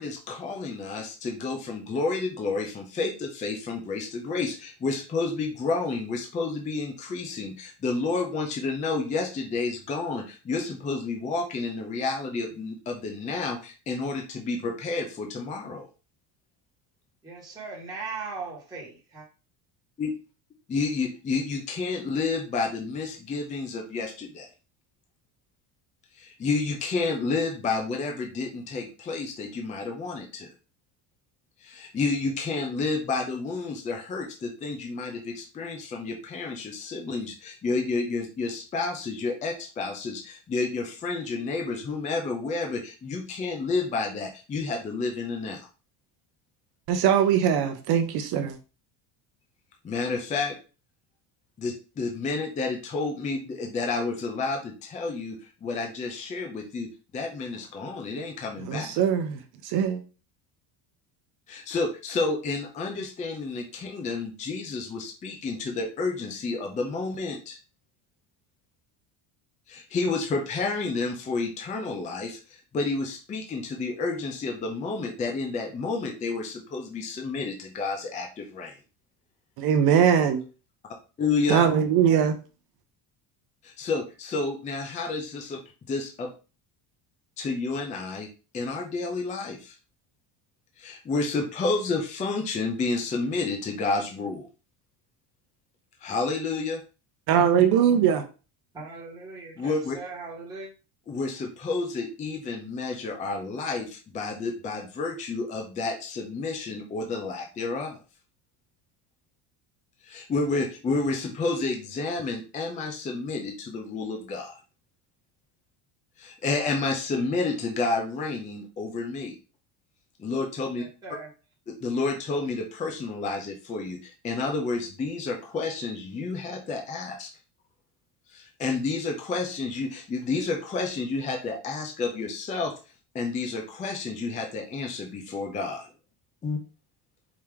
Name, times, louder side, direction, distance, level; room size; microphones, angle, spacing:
voice 1, 0.0-15.9 20.0-20.1 20.7-24.5 26.2-30.5 31.6-45.7 49.8-50.6 51.6-59.0 61.5-67.6 69.7-78.8 81.2-81.7 83.6-85.6 85.9-86.3 87.4-88.3 88.5-89.8 90.8-94.5 96.0-96.8 99.6-100.0 101.1-108.0 110.0-114.6 116.2-119.4 120.2-120.8 121.7-127.3 128.3-132.7 133.1-135.9 136.4-136.6, left 3 dB, 15° left, 0.5 m, -30 dB
voice 2, 17.2-19.3 98.7-100.7 120.7-121.3, right 4 dB, 10° right, 1.5 m, -39 dB
voice 3, 46.9-48.6 58.7-60.0 79.6-80.4 81.5-82.4 97.3-98.2, right 8 dB, 50° right, 0.8 m, -21 dB
4.9 x 2.9 x 3.5 m
cardioid pair, 170°, 47 cm